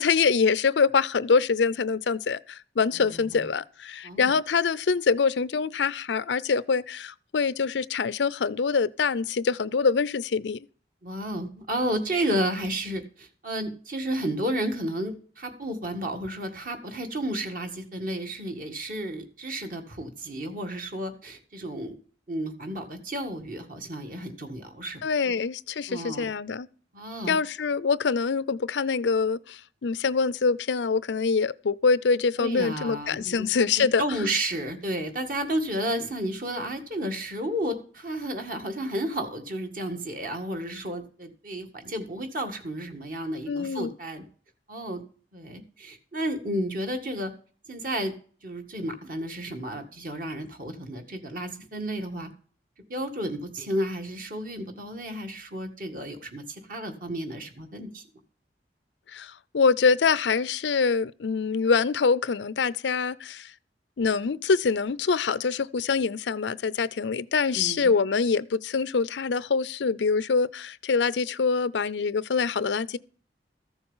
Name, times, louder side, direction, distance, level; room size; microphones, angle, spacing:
voice 1, 0.0-10.7 25.0-26.7 27.3-34.0 43.5-43.9 59.1-63.5 64.0-73.0, left 5 dB, 90° left, 0.5 m, -25 dB
voice 2, 2.9-3.5 4.0-4.3 11.0-21.9 22.3-25.4 25.9-26.3 26.9-27.4 32.4-33.5 34.0-44.2 44.7-45.0 45.3-47.3 47.7-48.1 48.4-52.3 52.9-58.0 67.5-68.0, right 1 dB, 50° right, 1.8 m, -32 dB
14.0 x 7.1 x 5.6 m
head